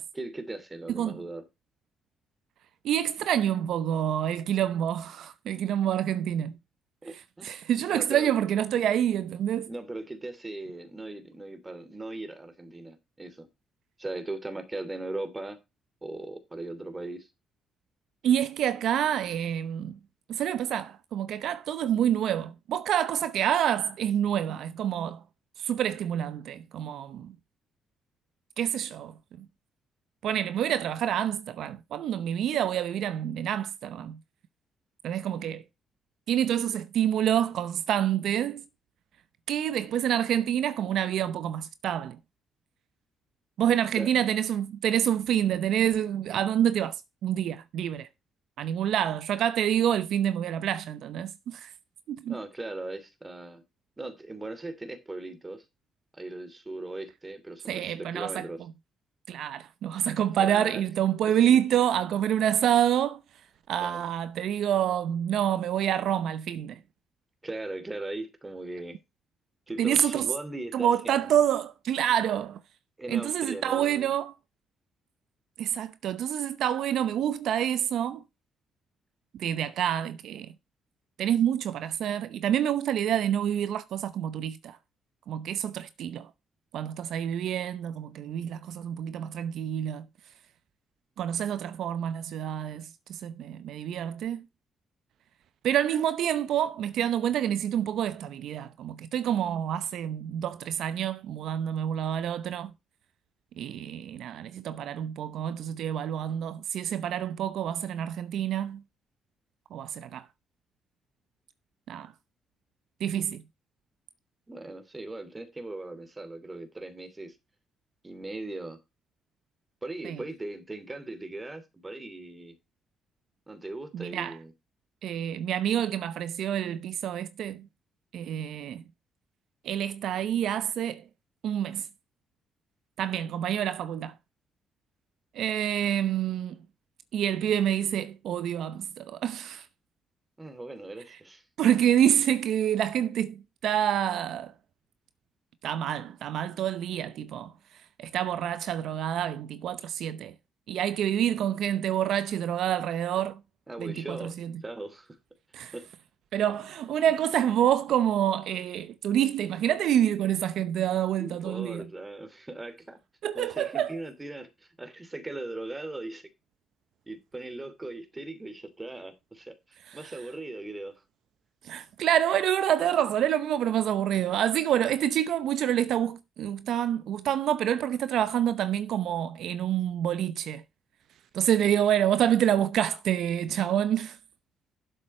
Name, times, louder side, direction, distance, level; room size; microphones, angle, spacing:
voice 1, 0.1-1.4 7.0-7.5 7.9-8.3 9.7-13.5 14.0-15.6 16.0-17.3 43.9-44.1 52.3-53.6 54.0-55.6 56.1-58.6 60.4-60.8 61.3-61.6 63.8-64.0 67.4-69.0 69.7-71.3 73.0-74.1 114.5-117.3 118.0-118.8 119.8-122.6 123.5-124.5 140.4-141.4 153.7-154.3 154.6-155.2 155.7-155.9 161.2-163.0 163.3-166.3 167.1-171.0, right 2 dB, 20° right, 2.8 m, -39 dB
voice 2, 0.9-1.2 2.8-6.6 7.4-9.7 18.2-20.0 20.3-25.2 25.6-27.4 28.6-29.5 30.2-34.2 35.0-35.6 36.3-38.6 39.5-42.2 43.6-48.1 48.6-51.7 52.1-52.4 57.7-58.5 59.3-63.2 63.7-66.8 69.8-70.3 70.7-72.6 73.1-74.3 75.6-78.2 79.3-80.5 81.2-84.8 85.3-86.3 86.7-90.0 91.2-94.4 95.6-102.7 103.6-108.8 109.7-110.3 111.9-112.1 113.0-113.4 120.0-120.2 123.9-124.4 125.0-127.7 128.1-128.8 129.6-131.0 131.4-131.9 133.0-134.1 135.3-136.6 137.1-139.7 141.6-144.5 145.6-147.5 148.0-150.3 150.7-153.4 153.8-154.5 155.5-155.7 156.3-161.9 163.2-164.0 169.9-170.0 171.6-180.6 181.3-184.2, right 10 dB, 75° right, 0.7 m, -27 dB
11.0 x 7.7 x 4.3 m
cardioid pair, 90°, 0 cm